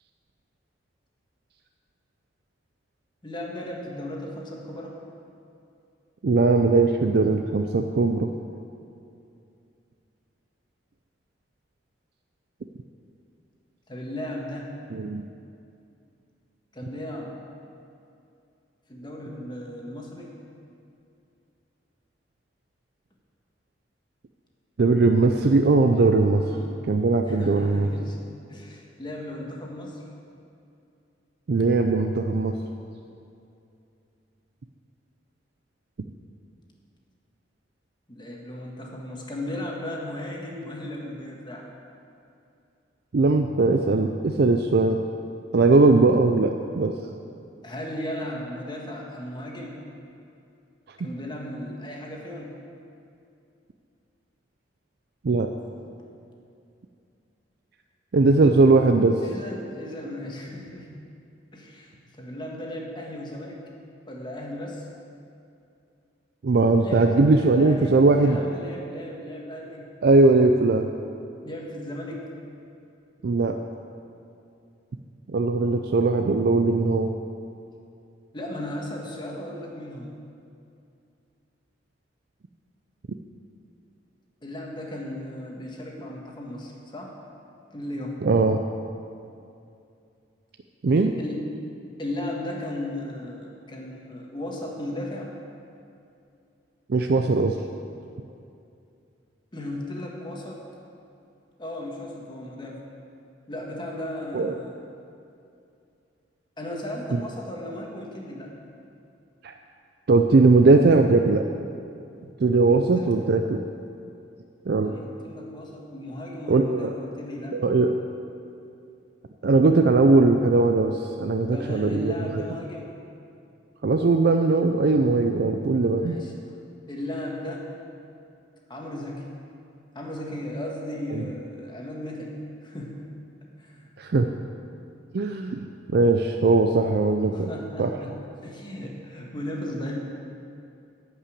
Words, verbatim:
اللاعب ده لعب في الدوريات الخمسة الكبرى. لا، ما لعبش في الدوري الخمسة الكبرى. طب اللاعب ده مم. كان بيلعب في الدوري ال- المصري. الدوري المصري، اه الدوري المصري كان بيلعب في الدوري المصري. ماشي. لعب لمنتخب مصر. لعب لمنتخب مصر. لعب لمنتخب مصر، كان بيلعب بقى مهاجم ولا مدافع؟ لما انت اسأل اسأل السؤال، انا هجاوبك بقى او لا بس. هل يلعب مدافع أم مهاجم؟ كان بيلعب ال- أي حاجة فيهم؟ لا، انت اسأل سؤال واحد بس. إذا إذا ماشي. طب اللاعب ده لعب أهلي وزمالك ولا أهلي بس؟ ما انت لعب هتجيب لي لعب سؤالين في سؤال يا واحد. عم، لعب لعب لعب أهلي. ايوه لعب في الاهلي. لعب في الزمالك. لا، قال له فاضل لك سؤال واحد ولا اقول له مين هو. لا، ما أنا هسأل السؤال وأقول لك مين هو. اللاعب ده كان آه، بيشارك مع منتخب مصر صح؟ اليوم. اه. مين؟ ال- اللاعب ده كان آه، كان وسط مدافع. مش وسط اصلا. ما انا قلت لك وسط. اه مش وسط، هو مدافع. لا بتاع ده. انا سألتك وسط ولا مهاجم قلت لي لا. انت قلت لي مدافع قلت لك لا، قلت لي وسط قلت قلت لك لا. يلا. انا قلت لك وسط مهاجم ولا قول. مدافع قلت لي لا. انا قلت لك على اول حاجه واحده بس، انا ما طب قلتلكش على اللاعب ده المدافع. مهاجم. خلاص قول بقى مين هو، اي مهاجم اه قول لي بقى. ماشي. اللاعب ده عمرو زكي. عمرو زكي قصدي آه، عماد متعب. ماشي، هو صح يا عم، صح. منافس ضعيف.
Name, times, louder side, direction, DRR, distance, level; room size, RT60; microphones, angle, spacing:
voice 1, 3.2-5.0 13.9-14.8 16.7-17.4 18.9-20.4 26.2-26.7 27.3-28.2 28.5-30.0 38.1-41.7 47.6-49.8 51.0-52.6 59.2-61.0 61.5-63.6 64.1-64.9 66.8-69.9 71.4-72.3 78.3-80.2 84.4-87.2 87.7-88.2 90.9-91.6 92.0-95.3 99.5-100.6 101.6-102.8 103.5-104.8 106.6-108.5 112.7-113.1 114.8-117.6 121.5-123.0 125.9-126.3 126.9-127.7 128.7-129.2 129.9-133.1 133.6-133.9 137.3-140.0, left 1 dB, 25° left, -1 dB, 1.5 m, -36 dB
voice 2, 6.2-8.3 14.9-15.2 24.8-26.4 26.9-27.9 31.5-32.5 43.1-45.0 45.5-46.9 51.0-51.1 55.2-55.5 58.1-59.2 66.4-68.4 70.0-70.9 73.2-73.6 75.3-77.1 88.2-88.6 90.8-91.1 96.9-97.6 104.3-104.5 107.1-107.2 109.4-109.5 110.1-111.5 112.4-113.6 114.7-115.0 116.5-116.9 117.5-117.9 119.4-122.4 123.8-126.2 131.1-131.2 134.0-134.3 135.1-135.7 135.9-137.5 137.8-137.9, right 3 dB, 60° right, 5 dB, 0.4 m, -20 dB
11.0 x 5.6 x 8.6 m, 2.5 s
head